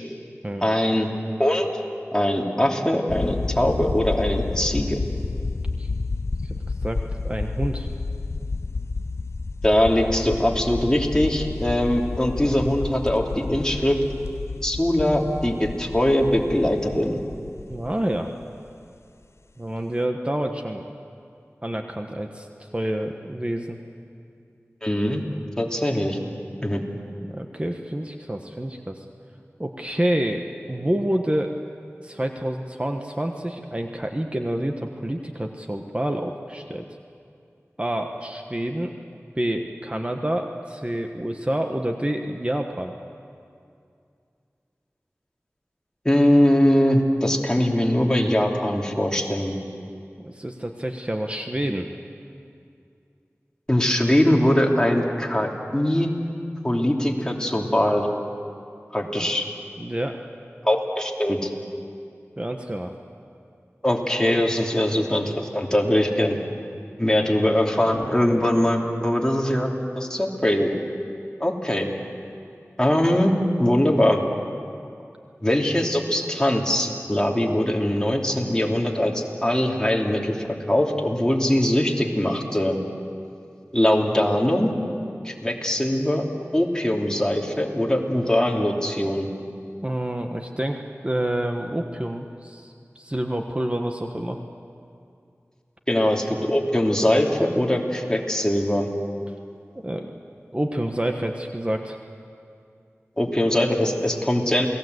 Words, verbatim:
Hm. Ein Hund, ein Affe, eine Taube oder eine Ziege? Ich hätte gesagt, ein Hund. Da liegst du absolut richtig. Ähm, und dieser Hund hatte auch die Inschrift Zula, die getreue Begleiterin. Ah ja, da waren die ja damals schon anerkannt als treue Wesen. Mhm, tatsächlich. Mhm. Okay, finde ich krass, finde ich krass. Okay, wo wurde zweitausendzweiundzwanzig ein K I-generierter Politiker zur Wahl aufgestellt? A. Schweden, B. Kanada, C. U S A oder D. Japan? Hm, das kann ich mir nur bei Japan vorstellen. Es ist tatsächlich aber Schweden. In Schweden wurde ein K I-Politiker zur Wahl praktisch Ja, aufgestellt. ganz genau. Okay, das ist ja super interessant. Da würde ich gerne mehr darüber erfahren, irgendwann mal. Aber das ist ja, das ist ja crazy. Okay, ähm, wunderbar. Welche Substanz, Labi, wurde im neunzehnten. Jahrhundert als Allheilmittel verkauft, obwohl sie süchtig machte? Laudanum, Quecksilber, Opiumseife oder Uranlotion? Hm, ich denke, ähm, Opium, Silberpulver, was auch immer. Genau, es gibt Opiumseife oder Quecksilber. Äh, Opiumseife hätte ich gesagt. Opiumseife, es, es kommt sehr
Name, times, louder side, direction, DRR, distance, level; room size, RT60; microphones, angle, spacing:
voice 1, 0.6-1.1 1.4-1.7 2.1-5.0 9.6-14.0 14.6-17.2 24.8-25.2 25.6-26.2 26.6-26.8 46.0-49.6 53.7-56.1 56.6-58.1 58.9-59.4 60.6-61.5 63.8-66.4 67.0-70.7 71.4-71.9 72.8-74.2 75.4-80.4 80.7-82.8 83.7-84.7 85.2-86.2 86.5-89.3 95.9-98.9 103.2-104.7, left 1 dB, 15° left, 0 dB, 3.0 m, -21 dB
sound 1, 3.1-18.7, left 3 dB, 70° left, 0.7 m, -30 dB
voice 2, 7.2-7.9 17.7-18.3 19.6-20.9 21.6-23.8 27.2-29.0 29.6-31.5 32.0-36.8 37.8-38.9 39.3-42.9 50.2-51.9 59.2-59.3 59.8-60.1 62.4-62.9 89.8-94.4 99.8-100.1 100.5-102.0, right 1 dB, 25° right, 3 dB, 1.4 m, -28 dB
29.0 x 19.5 x 8.1 m, 2.4 s
wide cardioid pair, 55°, 5 cm